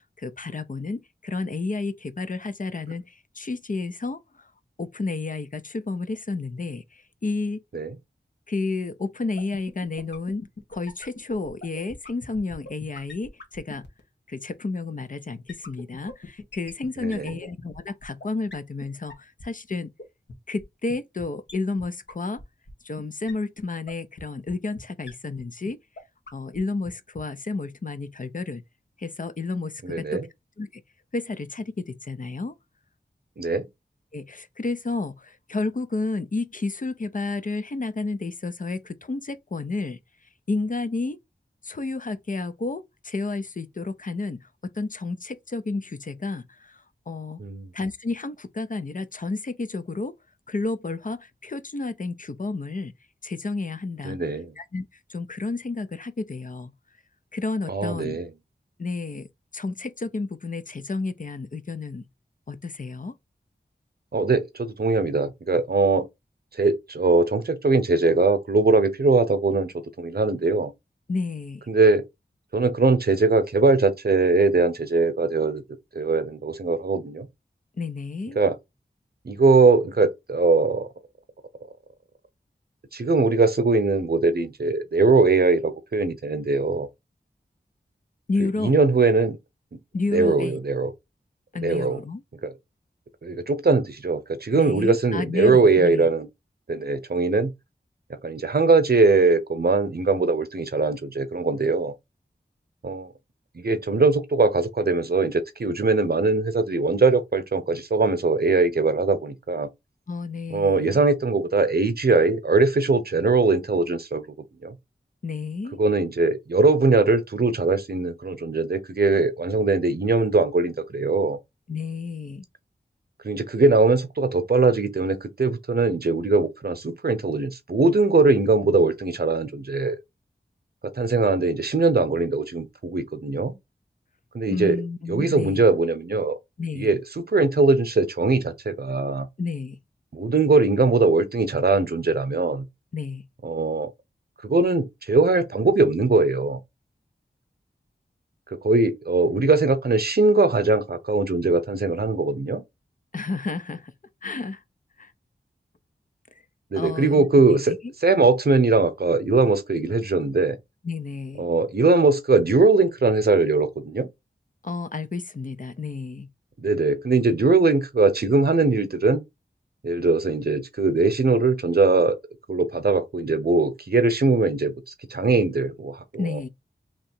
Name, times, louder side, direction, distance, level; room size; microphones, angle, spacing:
voice 1, 0.2-4.5 4.8-7.6 8.5-10.4 10.7-13.8 14.3-19.9 20.5-22.4 22.8-25.8 26.3-28.6 29.0-30.2 30.6-30.8 31.1-32.5 34.1-40.0 40.5-41.2 41.6-47.4 47.7-50.1 50.5-52.9 53.2-54.2 54.6-56.7 57.3-58.2 58.8-62.0 62.5-63.1 71.1-71.6 77.8-78.4 88.3-88.7 89.9-90.6 91.5-92.2 94.5-96.1 110.1-111.0 115.2-115.8 121.7-122.5 134.5-135.6 136.6-136.9 139.4-139.8 142.9-143.2 153.1-153.9 154.2-154.6 155.0-155.1 156.7-157.8 160.8-161.5 164.6-166.3 176.2-176.5, left 3 dB, 45° left, 0.5 m, -31 dB
sound 1, 9.4-14.0 15.5-18.2 18.5-18.6 18.8-18.9 19.1-19.2 19.4-19.5 19.7-19.8 20.0-20.1 20.3-20.4 20.6-20.7 20.9-21.0 21.2-21.3 21.5-21.6 21.8-21.9 22.1-22.2 22.4-22.7 23.0-23.1 23.3-23.4 23.6-23.7 23.9-24.0 24.2-24.3 24.5-24.6 24.8-24.9 25.1-25.2 25.4-25.5 25.7-25.8 26.0-26.1 26.3-26.6 26.9-27.0 27.2-27.3, left 3 dB, 70° left, 1.2 m, -40 dB
voice 2, 29.8-30.3 33.4-33.7 47.4-47.7 54.0-54.5 57.7-58.3 64.1-66.1 66.6-70.7 71.7-72.0 72.5-75.6 75.9-77.3 78.4-78.6 79.2-80.9 82.9-86.9 88.4-89.4 90.1-90.9 91.6-92.0 92.4-92.5 93.2-96.3 96.7-97.5 98.2-101.9 102.8-103.1 103.5-109.7 110.5-114.2 114.6-114.7 115.8-121.4 123.2-130.0 130.9-133.6 134.3-134.8 135.1-136.4 136.7-137.0 137.3-139.3 140.1-142.7 143.4-143.9 144.4-146.6 148.5-152.6 156.7-157.7 158.0-160.6 161.4-164.1 166.6-169.2 169.8-172.2 172.5-174.7 175.1-176.4, right 3 dB, 55° right, 0.8 m, -21 dB
3.1 x 2.8 x 4.3 m
wide cardioid pair, 65°, 19 cm